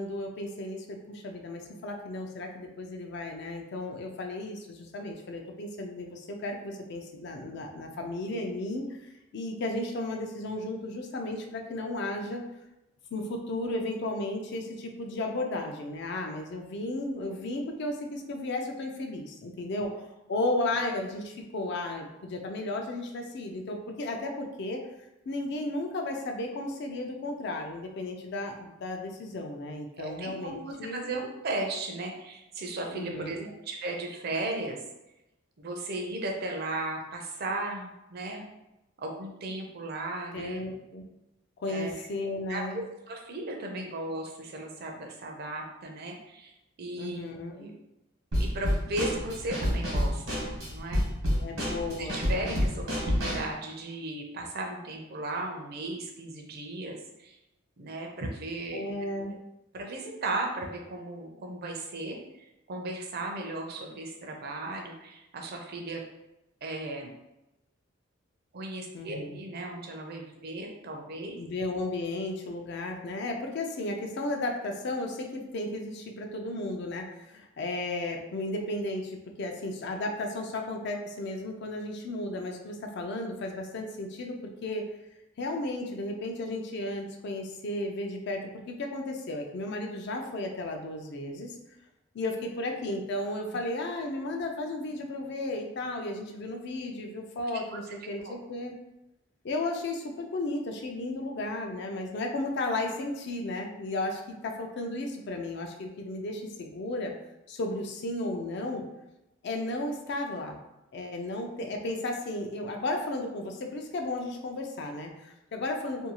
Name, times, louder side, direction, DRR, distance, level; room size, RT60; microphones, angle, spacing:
voice 1, 0.0-9.0 9.3-12.4 13.1-19.9 20.3-24.8 25.3-31.0 32.9-33.5 40.3-41.0 41.6-42.8 46.9-47.7 51.3-52.2 58.7-59.4 68.9-69.4 71.4-84.8 85.4-91.6 92.1-98.7 99.4-107.1 107.5-108.8 109.4-110.6 110.9-116.1, left 2 dB, 55° left, 2 dB, 0.4 m, -34 dB
voice 2, 30.0-33.4 33.6-34.8 35.6-38.5 39.0-40.6 41.7-42.1 42.5-46.5 46.8-47.2 47.6-47.7 48.4-50.4 50.7-51.1 52.0-57.4 57.8-58.8 59.7-66.0 66.6-67.2 68.5-71.4 97.7-97.8 98.2-98.3, right 2 dB, 50° right, 2 dB, 0.5 m, -36 dB
Drum kit / Snare drum, 48.3-53.5, equal, 85° right, 1.0 m, -29 dB
2.6 x 2.2 x 2.8 m, 0.93 s
head